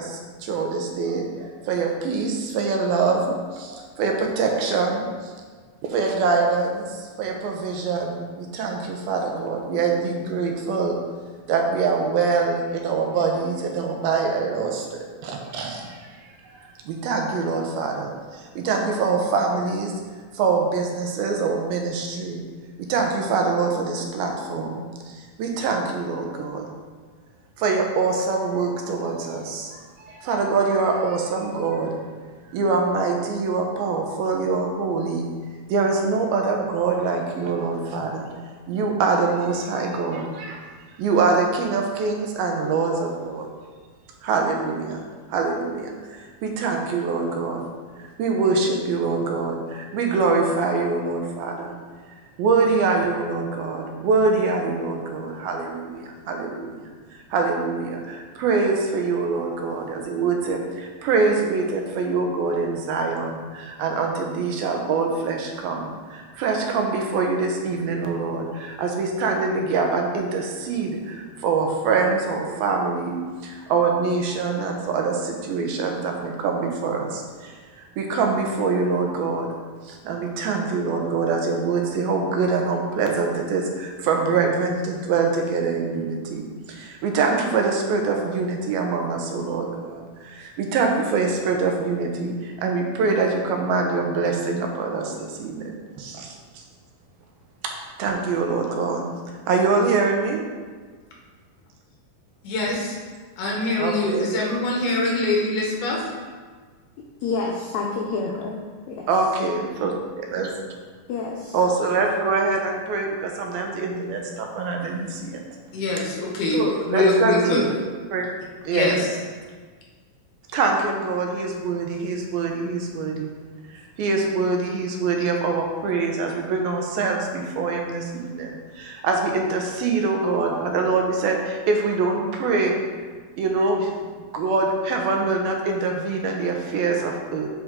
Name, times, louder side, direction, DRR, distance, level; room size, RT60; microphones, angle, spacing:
voice 1, 0.0-5.3 5.8-11.0 11.5-16.1 16.8-19.9 20.3-22.4 22.8-26.7 27.6-32.0 32.5-35.3 35.7-38.3 38.7-40.6 41.0-43.5 44.2-45.0 45.3-47.7 48.0-51.7 52.4-56.9 57.3-73.1 73.4-79.6 79.8-96.6 97.6-97.7 98.0-99.1 99.5-100.4 103.8-104.3 109.1-109.9 110.3-110.5 111.5-115.4 116.5-117.7 118.1-118.3 118.6-119.0 120.5-123.3 123.7-132.8 133.4-133.9 134.3-137.5, right 4 dB, 85° right, 2 dB, 2.8 m, -24 dB
voice 2, 102.4-103.0 103.4-106.0 115.7-117.6 118.7-119.1, left 2 dB, 65° left, -2 dB, 2.5 m, -23 dB
voice 3, 107.2-109.1 111.1-111.6, left 4 dB, 85° left, -1 dB, 1.6 m, -28 dB
9.1 x 5.1 x 3.7 m, 1.5 s
omnidirectional pair, 4.2 m